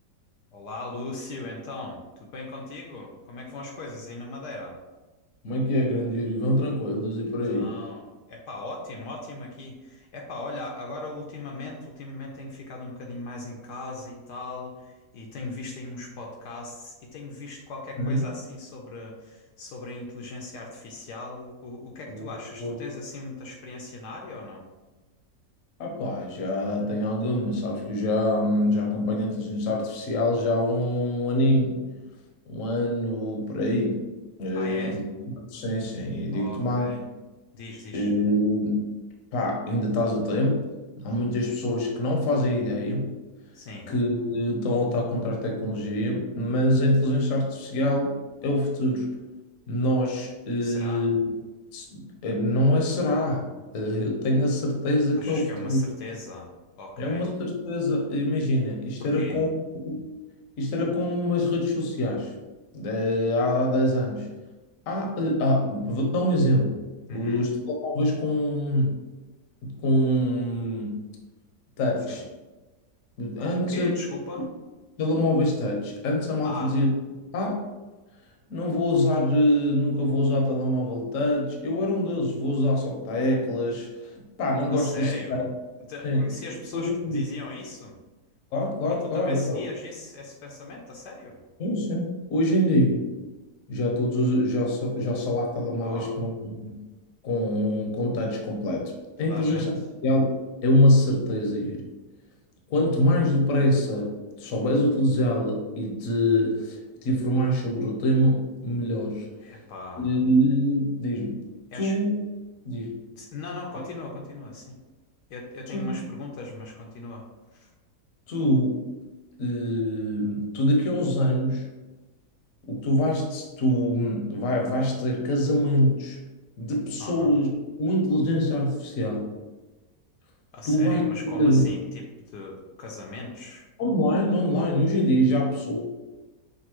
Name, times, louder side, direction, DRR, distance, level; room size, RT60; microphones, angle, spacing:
voice 1, 0.5-4.8 7.5-24.6 34.5-35.0 36.3-37.0 37.5-38.1 43.5-43.9 50.6-51.1 55.1-56.5 56.8-57.3 59.0-59.4 67.1-67.5 72.1-72.2 73.4-74.5 76.4-76.8 84.7-85.5 85.9-88.0 88.9-91.4 95.8-96.3 99.2-99.7 109.4-110.1 111.7-112.0 113.2-114.8 115.3-117.7 127.0-127.3 130.5-133.7, left 2 dB, 75° left, 0 dB, 1.2 m, -39 dB
voice 2, 5.4-7.7 18.0-18.2 22.1-22.3 22.6-22.8 25.8-31.8 32.5-34.0 34.4-35.0 35.5-36.9 37.9-38.9 39.3-40.7 41.0-43.1 43.9-48.2 48.4-49.1 49.7-51.2 51.7-55.9 57.0-59.5 59.8-60.1 60.6-62.3 62.7-64.3 64.9-66.8 67.1-69.0 69.6-71.0 71.8-72.2 73.2-73.9 75.0-76.9 77.3-77.7 78.5-84.1 84.4-85.4 86.0-86.3 86.7-87.2 88.5-89.6 91.6-93.1 93.7-96.7 97.2-98.9 99.2-99.7 100.0-100.3 100.6-101.8 102.7-109.6 110.0-111.4 111.7-112.2 112.6-113.0 115.7-116.0 118.3-118.8 119.4-121.7 122.7-126.2 126.6-127.5 127.8-129.3 130.7-131.7 133.8-135.8, left 1 dB, 55° left, 0 dB, 1.0 m, -25 dB
5.9 x 2.7 x 2.9 m, 1.2 s
omnidirectional pair, 1.9 m